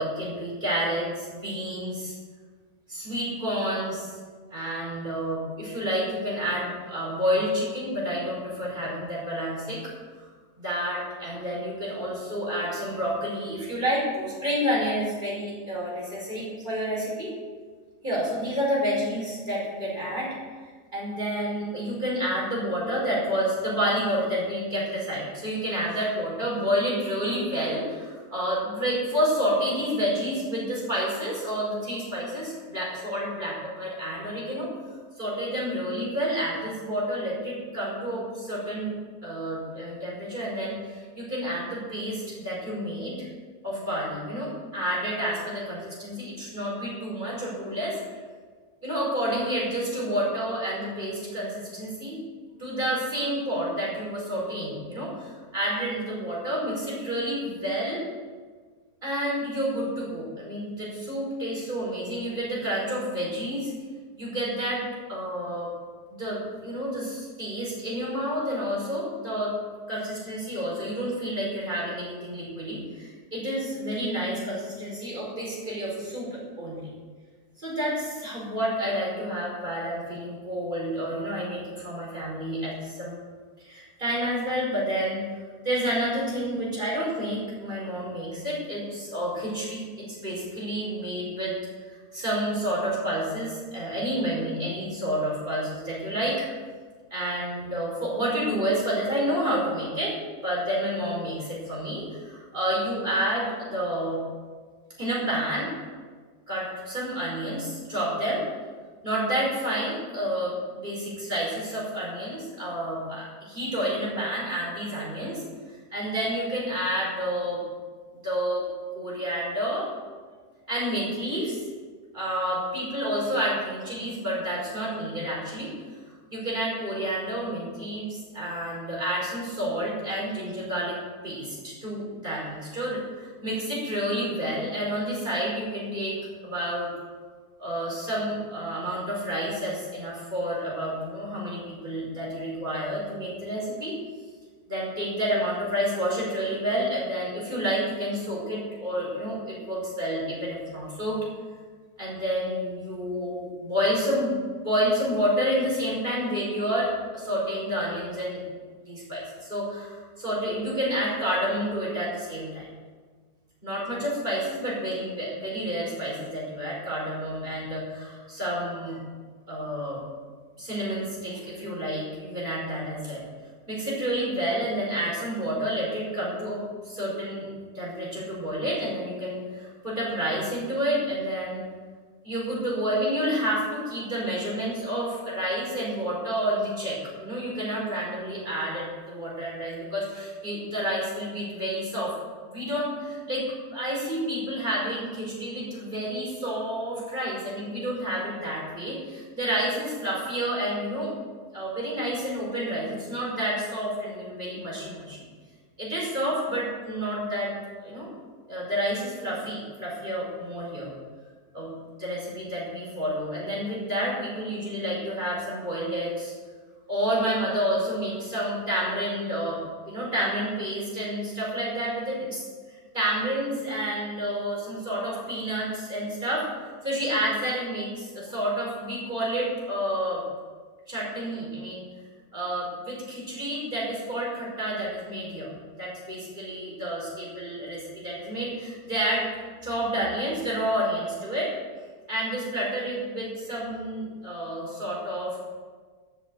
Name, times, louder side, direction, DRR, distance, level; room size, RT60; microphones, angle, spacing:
voice 1, 0.0-2.2 2.9-4.1 4.5-9.8 10.1-10.2 10.6-17.3 18.0-20.3 20.9-34.7 35.2-38.9 39.2-43.3 43.6-48.0 48.8-52.2 52.6-58.0 59.0-63.7 64.2-64.8 65.1-65.7 66.1-69.5 69.9-76.8 77.6-83.2 83.6-85.2 85.6-91.5 92.1-96.4 97.1-100.1 100.4-104.2 105.0-105.7 106.5-108.4 109.0-115.4 115.9-117.6 118.2-118.6 118.9-119.9 120.7-121.6 122.1-125.7 126.3-131.0 131.2-136.2 136.4-136.9 137.6-143.9 144.7-151.2 152.0-158.4 158.8-162.7 163.6-169.0 169.5-170.0 170.6-173.2 173.7-177.5 177.7-181.6 182.2-192.1 192.5-193.5 193.7-201.1 201.5-205.2 205.8-207.5 207.8-208.1 208.5-210.9 211.5-211.7 212.0-216.3 216.9-219.6 219.9-222.5 222.9-226.5 226.8-230.2 230.9-231.8 232.3-235.5 235.8-241.5 242.1-245.4, equal, 30° right, -5 dB, 5.6 m, -29 dB
14.0 x 7.8 x 7.8 m, 1.5 s
omnidirectional pair, 1.8 m